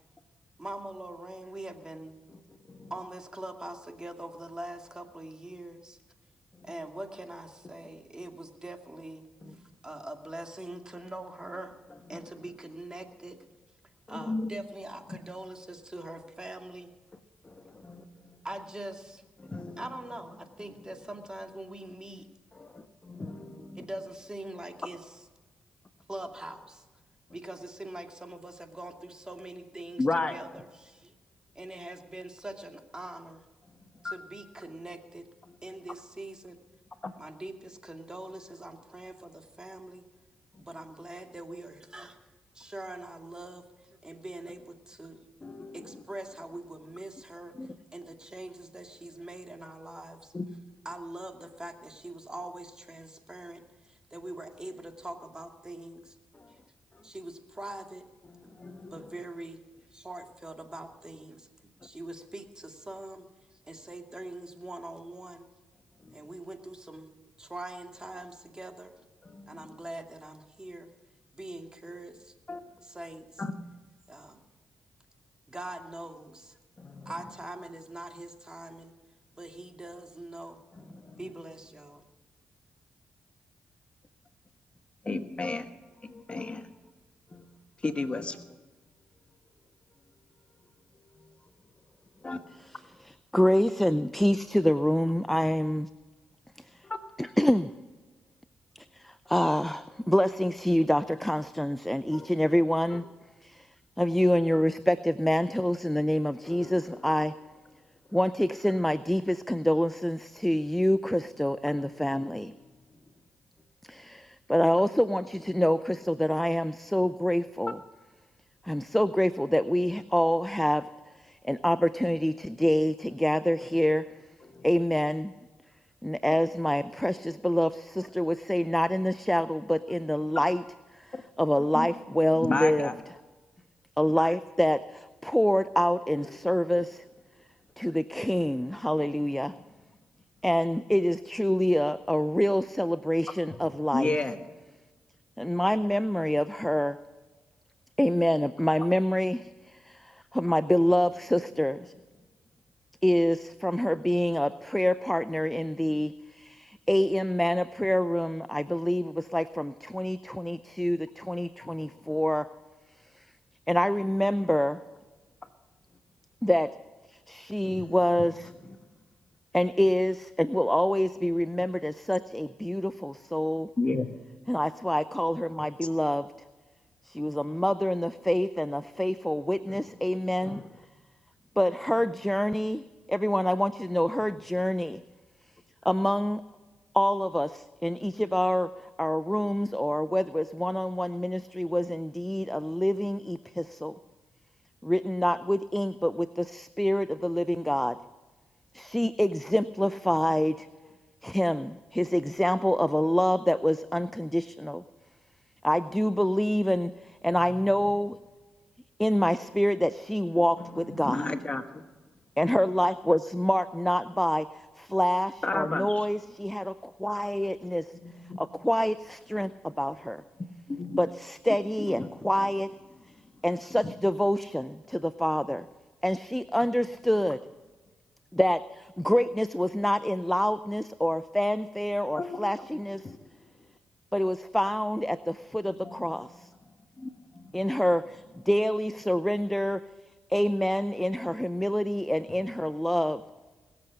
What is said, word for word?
Mama Lorraine, we have been on this clubhouse together over the last couple of years. And what can I say? It was definitely a, a blessing to know her and to be connected. Uh, definitely our condolences to her family. I just, I don't know. I think that sometimes when we meet, it doesn't seem like it's Clubhouse, because it seems like some of us have gone through so many things right. together. And it has been such an honor to be connected in this season. My deepest condolences. I'm praying for the family, but I'm glad that we are sharing our love and being able to express how we would miss her and the changes that she's made in our lives. I love the fact that she was always transparent, that we were able to talk about things. She was private, but very heartfelt about things. She would speak to some and say things one-on-one, and we went through some trying times together, and I'm glad that I'm here. Be encouraged, saints. Uh, God knows our timing is not his timing, but he does know. Be blessed, y'all. Amen. Amen. P D Westbrook. Grace and peace to the room. I'm uh, blessings to you, Doctor Constance, and each and every one of you in your respective mantles. In the name of Jesus, I want to extend my deepest condolences to you, Crystal, and the family. But I also want you to know, Crystal, that I am so grateful. I'm so grateful that we all have an opportunity today to gather here. Amen. And as my precious beloved sister would say, not in the shadow, but in the light of a life well lived. A life that poured out in service to the King. Hallelujah. And it is truly a, a real celebration of life. Yeah. And my memory of her, amen, of my memory of my beloved sister is from her being a prayer partner in the A M Manna prayer room. I believe it was like from twenty twenty-two to twenty twenty-four. And I remember that she was and is and will always be remembered as such a beautiful soul. Yeah. And that's why I call her my beloved. She was a mother in the faith and a faithful witness, amen. But her journey, everyone, I want you to know her journey among all of us in each of our, our rooms, or whether it was one-on-one ministry, was indeed a living epistle, written not with ink, but with the Spirit of the living God. She exemplified him, his example of a love that was unconditional. I do believe and, and I know in my spirit that she walked with God. And her life was marked not by flash or noise. She had a quietness, a quiet strength about her, but steady and quiet and such devotion to the Father. And she understood that greatness was not in loudness or fanfare or flashiness, but it was found at the foot of the cross, in her daily surrender, amen, in her humility and in her love.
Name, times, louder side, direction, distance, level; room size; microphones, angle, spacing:
voice 1, 0.6-2.2 2.9-6.0 6.6-9.3 9.5-11.7 12.1-13.4 14.1-16.9 18.4-19.2 19.8-22.3 23.8-25.0 26.1-26.8 27.3-30.0 30.3-31.2 31.5-33.4 34.1-35.3 35.6-36.6 37.2-40.0 40.6-42.2 42.5-45.2 45.7-50.3 50.9-56.2 56.5-56.6 57.0-58.0 58.8-59.6 59.9-61.5 61.8-65.5 66.1-67.1 67.4-68.9 69.5-70.9 71.3-72.3 72.9-73.4 74.1-74.4 75.5-76.6 77.1-78.9 79.3-80.6 81.2-82.0, right 1 dB, 20° right, 2.4 m, -43 dB
voice 2, 2.3-2.9 6.5-6.7 9.4-9.6 12.1-12.2 14.1-14.6 15.1-15.2 17.4-18.4 19.4-19.8 22.5-23.8 30.0-30.4 33.7-34.1 35.4-35.6 37.0-37.2 40.5-40.6 45.4-46.0 47.5-47.7 50.3-50.4 56.3-56.6 56.9-57.1 58.3-59.2 66.0-66.3 69.2-69.8 72.5-72.8 73.4-73.6 76.8-77.3 80.7-81.3 85.0-86.8 87.3-88.5 90.6-90.7 91.1-91.5 92.2-92.8 96.8-97.3 102.1-102.3 102.9-103.0 106.4-107.2 111.6-113.1 117.0-117.1 117.7-117.8 123.6-123.7 124.4-124.6 126.2-126.4 130.3-130.4 131.1-131.2 131.6-131.9 132.3-133.0 136.2-136.4 136.7-136.8 138.8-139.2 139.5-139.6 143.5-144.4 161.6-162.2 164.0-164.2 165.4-165.5 165.9-166.0 167.6-169.0 171.6-171.7 173.8-174.2 175.8-176.0 179.7-180.7 200.1-200.3 200.8-200.9 207.3-207.8 210.3-211.9 215.4-216.1 217.9-218.7 220.4-221.0 221.8-222.1 222.4-222.5 223.0-223.4 223.7-223.9 232.1-233.8 235.6-237.8 242.3-242.5, left 3 dB, 30° left, 1.2 m, -36 dB
voice 3, 93.3-95.9 97.4-97.7 98.9-103.0 103.4-103.7 104.0-107.3 108.1-112.5 113.9-117.7 118.6-120.9 121.2-124.1 124.6-125.3 126.0-130.6 130.9-132.9 134.0-137.0 137.8-139.5 140.4-144.1 145.4-147.0 148.0-151.9 153.0-162.5 163.7-164.8 166.4-166.7 167.1-168.5 169.5-173.7 174.5-176.3 177.0-180.6 181.6-185.0 185.8-186.4 186.9-188.7 189.0-193.9 194.8-198.0 198.7-200.7 201.2-204.8 205.6-208.2 209.0-211.3 212.4-217.9 218.4-220.2 221.0-222.7 223.4-225.7 226.0-227.4 228.3-233.1 234.1-236.5 237.5-239.8 240.3-243.2, equal, 5° left, 0.5 m, -26 dB
20.5 x 7.9 x 8.2 m
cardioid pair, 60°, 4 cm